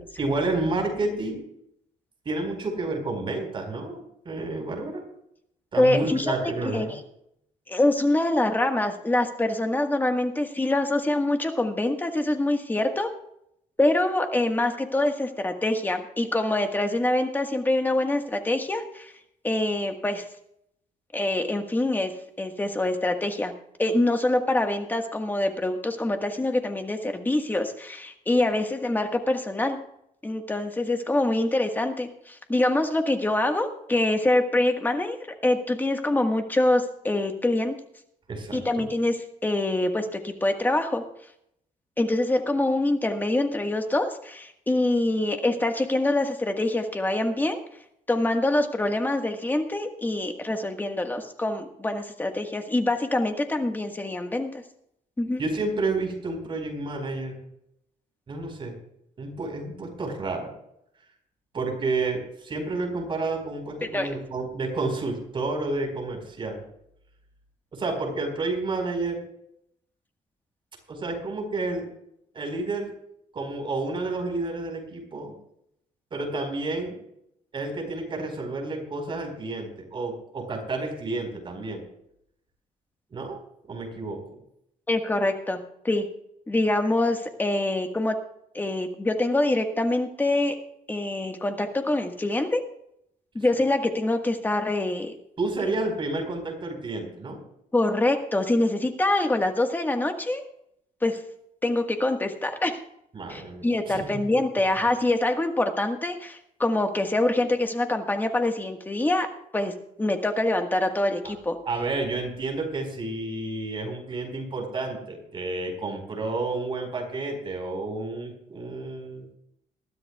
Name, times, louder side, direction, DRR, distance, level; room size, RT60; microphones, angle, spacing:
voice 1, 0.2-1.4 2.2-5.0 5.7-6.9 38.3-38.9 55.4-57.4 58.3-58.8 59.2-60.5 61.5-66.6 67.7-69.2 70.9-71.8 72.3-72.9 73.3-75.3 76.1-77.0 77.5-81.8 83.1-83.4 83.7-84.4 95.4-97.4 103.1-104.2 111.2-111.3 111.7-119.3, right 3 dB, 35° right, 3 dB, 4.5 m, -30 dB
voice 2, 5.8-6.3 6.7-6.8 7.7-13.1 13.8-19.1 19.4-20.2 21.1-23.5 23.8-29.8 30.2-37.8 38.5-41.0 42.0-47.6 48.1-54.6 55.2-55.4 63.9-64.1 84.9-86.1 86.5-88.2 88.5-90.6 90.9-92.6 93.3-95.1 97.7-100.4 101.0-101.2 101.6-102.8 103.3-109.7 110.0-111.6, left 2 dB, 15° left, 5 dB, 1.6 m, -25 dB
21.0 x 13.5 x 2.4 m, 0.75 s
cardioid pair, 140°, 14 cm